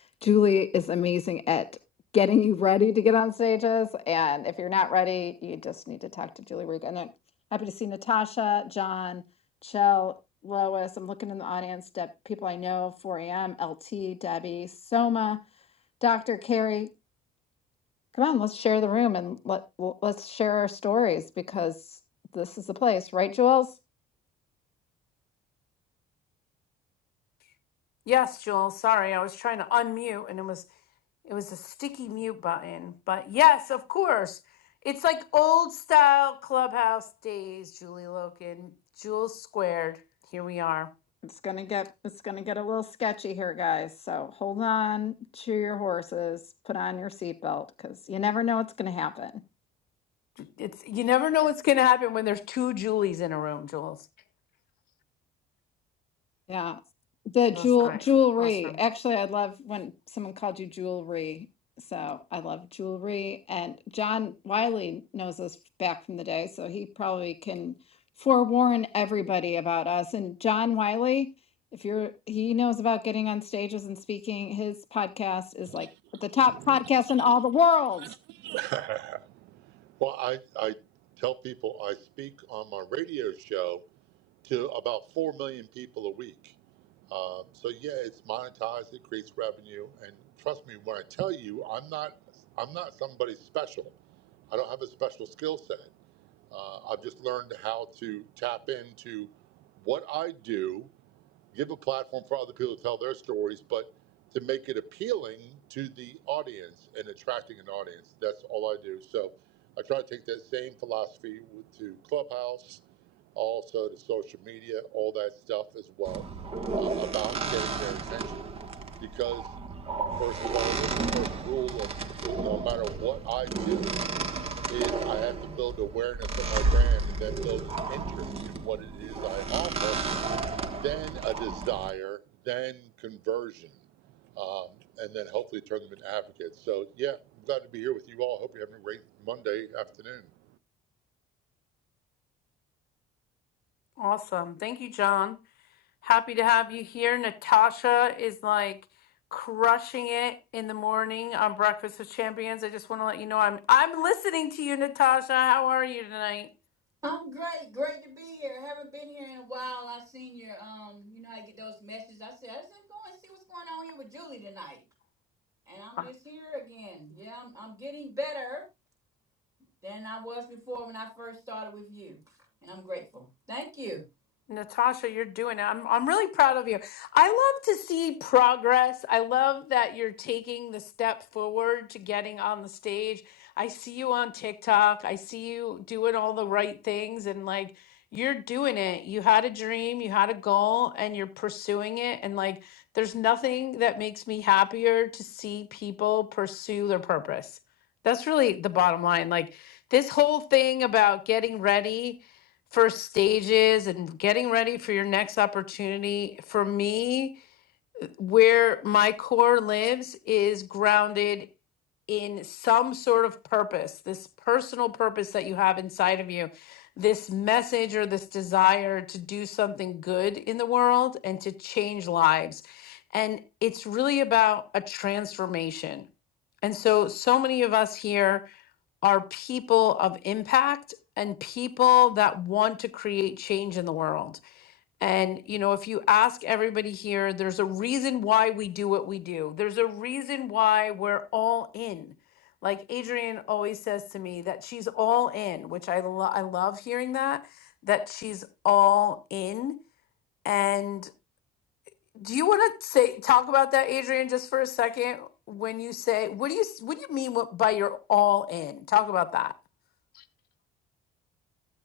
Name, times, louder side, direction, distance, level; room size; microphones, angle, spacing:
voice 1, 0.2-1.7 2.1-7.1 7.5-9.2 9.6-10.2 10.4-15.4 16.0-16.9 18.2-22.0 22.3-23.7 41.2-46.4 46.7-49.3 56.5-56.8 57.3-61.5 61.9-67.7 68.2-71.3 71.8-75.9 76.2-78.1, left 8 dB, 35° left, 0.5 m, -27 dB
voice 2, 28.1-30.6 31.2-34.4 34.8-38.7 39.0-40.0 40.3-40.9 50.4-53.9 57.6-58.0 58.4-58.7 144.0-145.4 146.0-148.8 149.3-156.5 166.0-166.1 174.5-183.2 183.6-187.7 188.1-197.5 198.0-202.2 202.7-207.3 207.9-211.5 212.1-226.1 226.6-228.6 229.0-230.8 231.2-234.4 235.0-242.1 242.6-247.4 247.8-249.8 250.4-251.1 252.2-259.5, left 13 dB, 65° left, 0.7 m, -26 dB
voice 3, 75.8-76.2 77.2-77.3 78.4-80.8 81.2-83.8 84.4-86.5 87.1-93.9 94.5-95.9 96.5-99.3 99.8-100.9 101.5-103.8 104.3-109.3 109.8-112.8 113.4-116.2 116.8-118.4 119.0-119.5 120.2-124.0 124.7-130.0 130.8-133.7 134.3-140.3, right 14 dB, 85° right, 0.5 m, -34 dB
sound 1, 116.1-131.9, right 3 dB, 35° right, 1.3 m, -31 dB
voice 4, 157.0-164.8 165.7-168.6 169.8-172.2 172.6-174.0, equal, 20° right, 6.6 m, -40 dB
14.5 x 8.6 x 2.4 m
cardioid pair, 110°, 17 cm